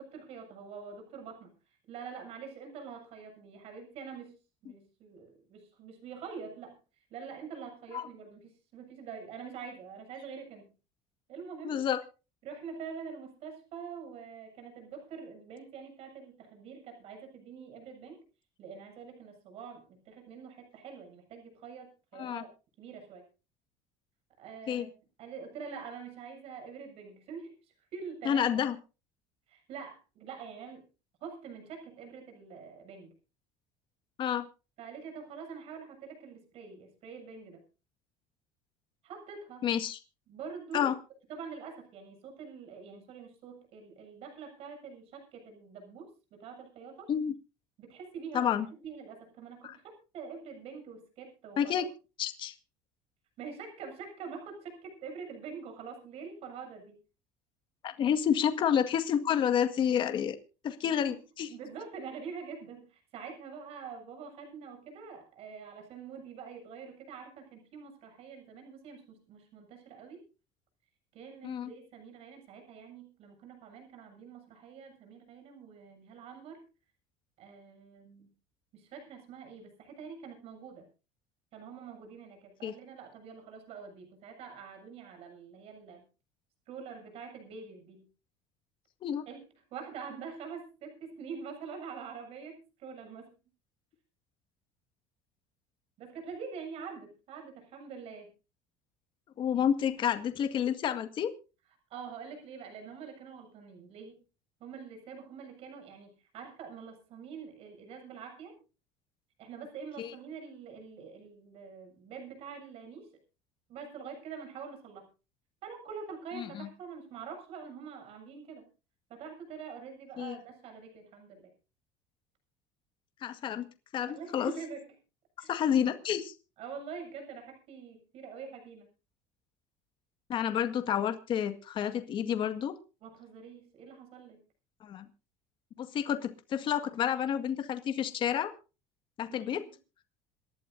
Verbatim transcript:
دكتور خياطه هو دكتور باطنه. لا لا لا معلش انت اللي هتخيطني يا حبيبتي، انا مش مش مش مش بيخيط، لا لا لا انت اللي هتخيطني برضه، مفيش مفيش داعي، انا مش عايزه انا مش عايزه غيرك انت. المهم بالضبط. رحنا فعلا المستشفى، وكانت الدكتور البنت يعني بتاعت التخدير كانت عايزه تديني ابره بنك، لان عايزه اقول لك ان الصباع متاخد منه حته حلوه يعني محتاج يتخيط آه. خياطه كبيره شويه. آه أوكي. قال- قلت لها لا انا مش عايزه ابره بنك. شوفي شوفي أنا التنازل. قدّها. لا لا يعني انا خفت من شكه ابره البنج، آه. فقالت لي طب خلاص انا هحاول احط لك السبراي سبراي البنج ده. حطيتها ماشي. برضو، آه. طبعا للاسف يعني صوت ال... يعني سوري مش صوت ال- الدخله بتاعت شكه الدبوس بتاعت الخياطه إمم. بتحسي بيها، بس طبعًا. بتحسي بيها للاسف. طب ما انا كنت خدت ابره بنج وسكت وخلاص، أكيد. ما هي شكه بشكه باخد شكه ابره البنج وخلاص، ليه الفرهده دي؟ تحسّي بشَكّة والّا تحسّي بكُلّه؟ ده أنتِ يعني تفكير غريب. بالظبط انا غريبه جدا. ساعتها بقى بابا خدنا وكده آه علشان مودي بقى يتغير وكده. عارفه كان في مسرحيه زمان، بصي هي مش مش مش منتشره قوي، كانت إمم. لسمير غانم ساعتها، يعني لما كنا في عمان كانوا عاملين مسرحيه لسمير غانم ونهال عنبر. آم، مش فاكره اسمها ايه، بس ساعتها يعني كانت موجوده، كانوا هما موجودين هناك. فقال أوكي. لنا لا طب يلا خلاص بقى اوديكم. ساعتها قعدوني على اللي هي السترولر بتاعه البيبيز دي. أيوه. حلو. واحده عندها خمس ست سنين مثلا على عربيه سترولر مثلا، بس كانت لذيذه يعني، عدت عدت الحمد لله. ومامتِك عدِّت لِك اللي أنتِ عملتيه؟ اه هقول لك ليه بقى، لان هم اللي كانوا غلطانين. ليه؟ هم اللي سابوا، هم اللي كانوا يعني عارفه ملصمين الازاز بالعافيه. احنا بس ايه أوكي. ملصمين ال- ال- ال- الباب بتاع النيش بس لغايه كده بنحاول نصلحه. انا بكل تلقائيه إمم، إمم. فتحته، انا مش معرفش بقى ان هم عاملين كده. فتحته طلع اوريدي بقى أوكي. دش على رجلي الحمد لله. لأ سلامتِك، سلامتِك الله خلاص. يسلمك. قصة حزينة. اه والله بجد انا حاجتي كتير قوي حزينه. لأ أنا برضه اتعورت اتخيطت إيدي برضه. ما تهزريش، ايه اللي حصل لك؟ تمام. بُصّي كنت طفلة وكنت بالعب أنا وبنت خالتي في الشارع تحت البيت،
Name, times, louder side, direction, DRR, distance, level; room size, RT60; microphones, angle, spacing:
voice 1, 0.0-6.8 7.1-10.7 11.3-11.8 12.4-18.2 18.6-22.5 22.8-23.2 24.4-24.9 25.2-27.5 27.9-28.4 29.5-30.8 31.2-33.1 34.8-37.6 39.0-39.6 40.3-40.9 41.3-47.1 47.8-48.5 48.8-51.9 53.4-57.0 60.8-61.2 61.5-70.2 71.1-76.7 77.4-78.3 78.7-80.8 81.5-86.0 86.7-88.1 89.3-89.4 89.7-93.3 96.0-98.3 101.9-104.2 104.6-108.6 109.4-113.1 113.7-115.1 115.6-118.6 119.1-121.5 124.1-124.9 125.4-125.5 126.6-128.9 133.0-134.4 139.3-139.7, right 6 dB, 55° right, 5 dB, 7.5 m, -45 dB
voice 2, 11.6-12.0 22.1-22.4 24.7-24.9 28.2-28.8 34.2-34.4 39.6-40.0 40.7-40.9 47.1-47.3 48.3-48.7 49.6-49.8 51.6-51.9 52.2-52.5 57.8-60.4 60.6-61.5 71.4-71.7 82.6-82.7 89.0-89.3 99.4-101.3 110.0-110.1 116.3-116.7 120.2-120.4 123.2-123.7 123.9-124.5 125.5-126.3 130.3-132.7 134.8-135.1 135.8-138.5 139.2-139.6, left 9 dB, 40° left, 7 dB, 1.9 m, -29 dB
27.0 x 12.0 x 2.7 m, 0.32 s
cardioid pair, 130°, 12 cm